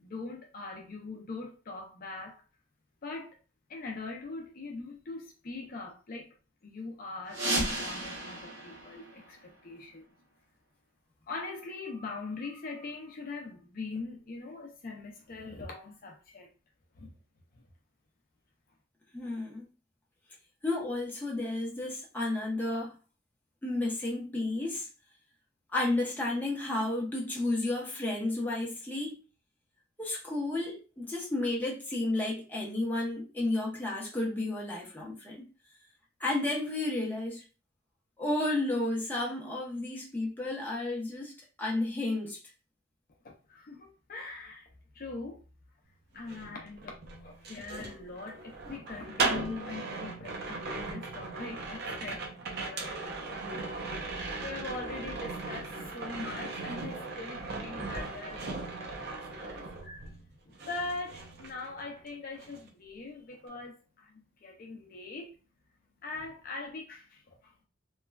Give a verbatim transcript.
Don't argue, don't talk back. But in adulthood, you need to speak up. Like you are honoring other people's expectations. Honestly, boundary setting should have been, you know, a semester long subject. Hmm. You know, also there's this another missing piece, understanding how to choose your friends wisely. School just made it seem like anyone in your class could be your lifelong friend. And then we realized, oh no, some of these people are just unhinged. True, and there are a lot. If we continue and continue this topic, it's like we have already discussed so much, and it's still feeling that there is so much to discuss. But now I think I should leave because I'm getting late, and I'll be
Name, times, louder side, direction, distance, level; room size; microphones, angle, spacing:
voice 1, 0.0-2.4 3.0-3.4 3.7-6.4 6.6-10.1 11.3-16.5 17.0-17.1 43.2-44.7 44.9-45.4 46.1-53.6 54.3-60.1 60.4-64.1 64.4-65.4 66.0-67.6, left 3 dB, 50° left, 0.5 m, -42 dB
sound 1, 7.3-9.9, right 1 dB, 80° right, 1.1 m, -34 dB
voice 2, 19.1-19.7 20.6-23.0 23.6-24.9 25.7-29.2 30.0-35.5 36.2-37.4 38.2-42.4, left 2 dB, 10° left, 0.7 m, -32 dB
sound 2, 46.2-60.3 60.6-62.1 62.3-62.7, right 3 dB, 55° right, 0.6 m, -38 dB
3.0 x 2.2 x 2.2 m
head